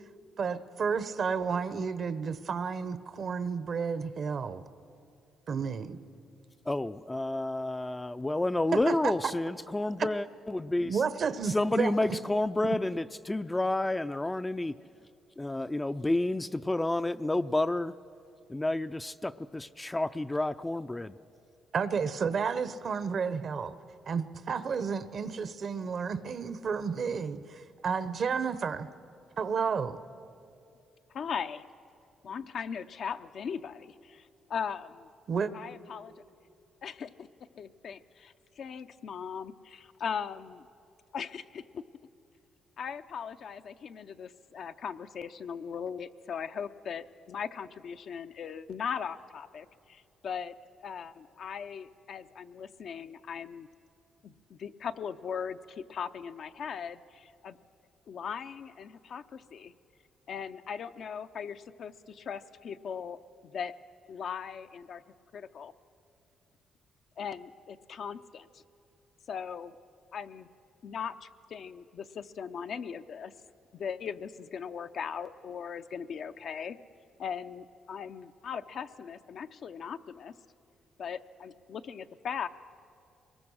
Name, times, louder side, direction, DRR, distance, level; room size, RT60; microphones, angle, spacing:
voice 1, 0.4-4.6 5.5-6.0 8.9-9.1 10.9-11.9 21.7-23.7 24.1-28.9 29.4-30.0 35.3-35.5, right 6 dB, 55° right, 14 dB, 0.8 m, -31 dB
voice 2, 6.7-11.0 11.5-14.8 15.4-17.9 18.5-21.2, left 2 dB, 15° left, 11 dB, 0.4 m, -30 dB
voice 3, 31.1-31.7 32.2-35.1 35.5-36.1 36.8-37.3 37.5-40.7 41.1-41.8 42.8-50.5 50.8-53.7 54.2-57.6 58.1-59.7 60.3-63.7 64.1-65.0 65.3-65.7 67.2-68.6 69.3-69.7 70.1-70.5 70.8-73.3 73.7-76.8 77.2-80.3 81.0-82.5, left 7 dB, 60° left, 9 dB, 0.6 m, -39 dB
23.5 x 21.0 x 6.3 m, 2.6 s
cardioid pair, 90°, 0 cm